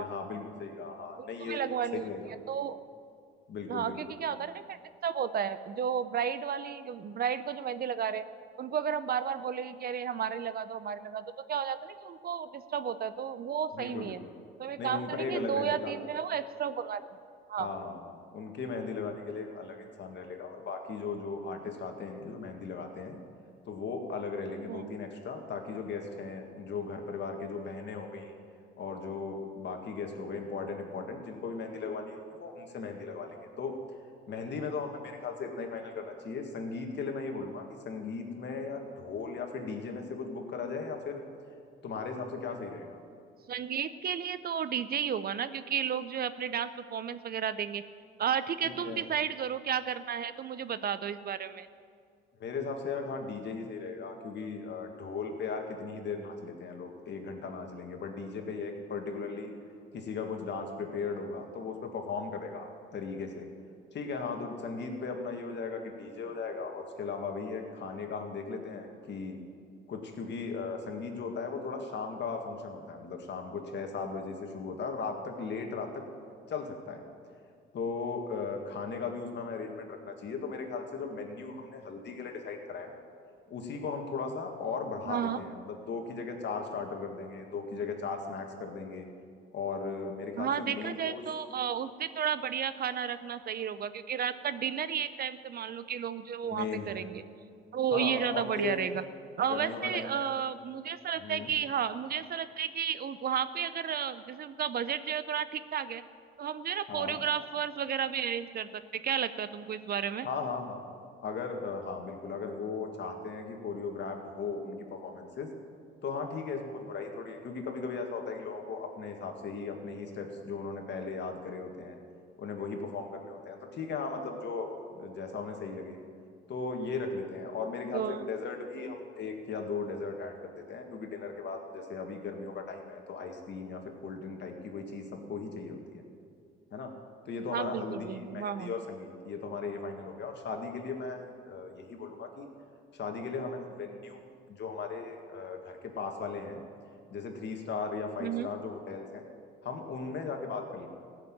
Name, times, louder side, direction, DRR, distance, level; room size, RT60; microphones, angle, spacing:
voice 1, 0.0-1.6 1.9-2.3 3.5-4.2 13.7-14.2 14.8-15.9 17.6-18.0 18.3-23.2 23.7-28.3 28.8-33.8 34.3-41.2 41.8-43.0 48.6-49.1 52.4-59.5 59.9-63.5 63.9-69.4 69.9-76.0 76.5-77.0 77.7-82.9 83.5-89.1 89.5-91.2 96.4-97.1 97.9-98.8 99.5-100.3 101.2-101.5 106.9-107.2 110.2-115.5 116.0-122.0 122.4-126.0 126.5-136.0 136.7-136.9 137.3-142.5 142.9-146.6 147.1-149.2 149.6-150.9, left 4 dB, 60° left, 4 dB, 1.9 m, -37 dB
voice 2, 1.2-2.1 2.5-2.8 3.7-8.2 8.6-14.2 14.6-17.0 17.5-17.7 24.7-25.0 43.5-47.8 48.2-51.7 85.1-85.4 90.4-97.2 97.7-99.0 99.4-106.0 106.4-110.3 127.9-128.2 137.5-138.7 148.2-148.5, right 8 dB, 50° right, 14 dB, 0.6 m, -33 dB
15.0 x 6.8 x 9.2 m, 2.2 s
cardioid pair, 90°, 20 cm